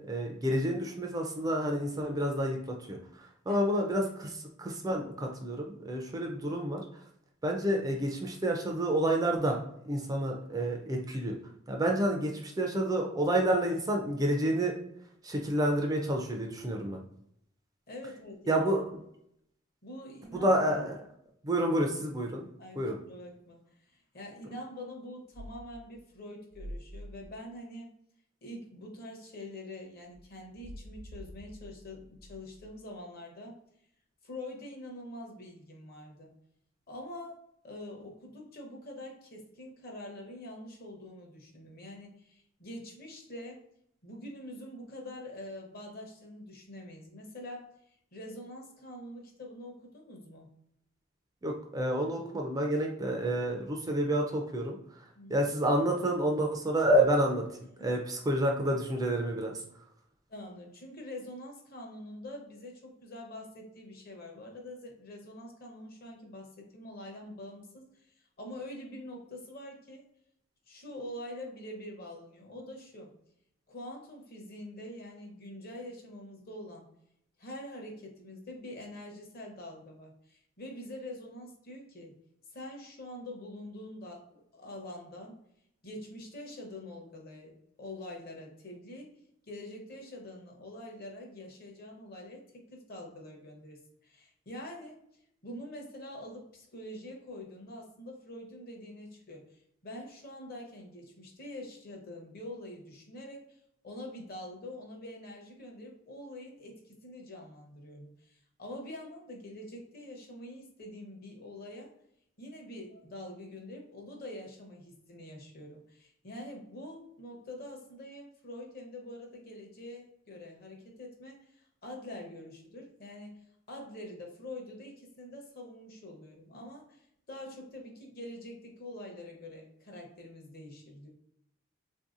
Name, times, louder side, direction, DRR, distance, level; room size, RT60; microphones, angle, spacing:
voice 1, 0.0-6.8 7.4-9.6 9.8-11.3 11.7-14.7 15.2-17.0 18.5-18.8 20.3-21.0 21.4-22.5 22.8-23.0 51.4-55.0 55.3-57.4 57.8-59.6, right 1 dB, 20° right, 1 dB, 0.3 m, -29 dB
voice 2, 17.9-18.6 19.8-20.5 20.8-20.9 22.6-27.9 28.4-33.6 34.2-36.3 36.9-43.6 44.0-47.7 48.1-50.5 55.1-55.4 57.8-57.9 60.3-68.1 68.4-70.0 70.7-73.1 73.7-76.9 77.4-82.2 82.5-85.4 85.8-89.1 89.5-95.0 95.4-103.6 103.8-111.9 112.4-127.0 127.3-131.1, left 1 dB, 45° left, 1 dB, 0.7 m, -45 dB
sound 1, 25.3-25.9 26.5-27.3 30.1-32.7, equal, 80° right, 0.6 m, -46 dB
3.3 x 2.6 x 2.4 m, 0.74 s
head